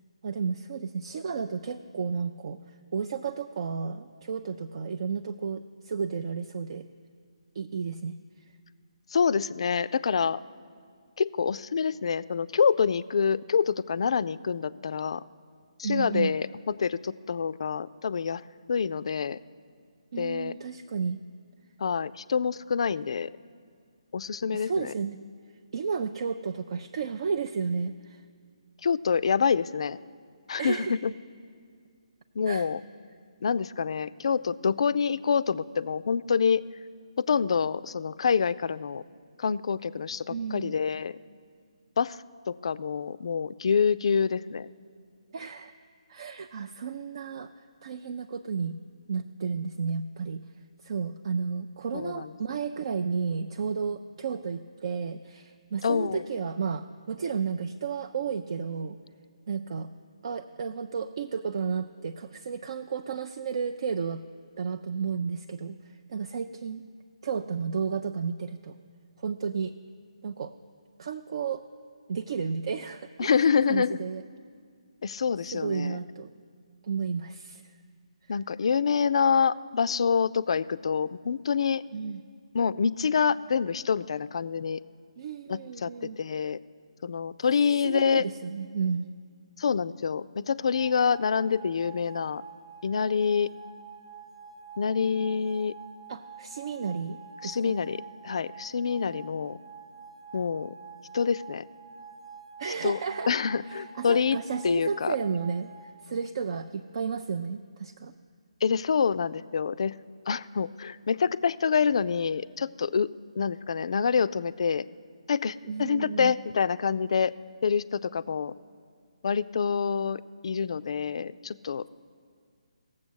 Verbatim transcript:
あ、でもそうですね。滋賀だと結構なんか、大阪とか京都とかいろんなとこすぐ出られそうでいい、いいですね。そうですね。だから、結構おすすめですね。その、京都に行く、京都とか奈良に行くんだったら、滋賀うんうん。でホテル取った方が多分安いので、うん、で、確かに。はい、人も少ないんで、おすすめですね。そうですよね。今の京都とか人やばいですよね。京都やばいですね。もう、なんですかね、京都どこに行こうと思っても、本当に、ほとんど、その海外からの観光客の人ばっかりで、バスとかももうぎゅうぎゅうですね。あ、そんな大変なことになってるんですね、やっぱり。そう、あの、コロナそうなんですよ。前くらいにちょうど京都行って、まあ、そのおー、時は、まあ、もちろんなんか人は多いけど、なんか、あ、あ本当いいとこだなってか、普通に観光楽しめる程度だったなと思うんですけど、なんか最近、京都の動画とか見てると、本当になんか、観光できるみたいな感じで、え、そうですすごいなよね。と思います。なんか有名な場所とか行くと、本当にうん。もう道が全部人みたいな感じにうんうんなっちゃってうん。て、その鳥居すごいですよで、ね。うん。そうなんですよ。めっちゃ鳥居が並んでて有名な、稲荷、稲荷、あ、伏見稲荷ですか？伏見稲荷。はい。伏見稲荷も、もう人ですね。人。あ、そっか、写鳥居って真撮影いうか、もね、する人がいっぱいいますよね。確か。え、で、そうなんですよ。で、あの、めちゃくちゃ人がいるのに、ちょっと、う、なんですかね、流れを止めて、早くう写真撮ってみん。たいな感じでしてる人とかも割といるので、ちょっと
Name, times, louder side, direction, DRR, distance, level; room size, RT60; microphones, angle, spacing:
voice 1, 0.2-2.6 2.9-6.9 7.5-8.2 15.8-16.4 20.1-21.2 24.5-25.2 25.7-28.2 30.6-31.0 32.5-32.7 40.3-40.8 45.3-45.7 46.1-47.5 47.8-48.8 49.1-50.4 50.8-59.0 59.5-59.9 60.2-64.2 64.6-65.8 66.1-66.8 67.2-68.8 69.2-69.7 70.2-70.5 71.0-71.6 72.1-74.2 75.5-76.3 76.8-77.7 81.9-82.2 85.2-86.2 87.8-89.1 96.1-97.8 102.6-103.3 103.7-105.7 106.0-108.1 115.7-116.3, right 5 dB, 50° right, 8 dB, 0.4 m, -32 dB
voice 2, 9.1-10.4 11.2-15.2 15.8-18.4 18.7-19.4 20.2-20.5 21.8-23.3 24.1-24.9 28.8-30.0 30.5-31.1 32.4-32.8 33.4-36.6 37.2-39.0 39.4-41.1 42.0-42.2 42.5-44.7 51.9-52.3 55.8-56.3 73.2-74.0 75.0-76.0 78.3-81.8 82.5-84.8 85.5-86.6 87.0-88.2 89.6-92.4 92.8-93.5 94.8-95.7 97.4-99.6 100.3-100.7 101.1-101.6 102.8-103.0 103.3-104.4 104.6-105.2 108.6-109.9 110.3-113.1 113.4-114.8 115.3-117.3 117.6-118.5 119.2-121.9, left 6 dB, 55° left, 16 dB, 0.3 m, -26 dB
sound 1, 90.7-105.9, right 5 dB, 75° right, 1.3 m, -47 dB
17.0 x 7.4 x 6.3 m, 2.1 s
figure-of-eight pair, 150°, 3 cm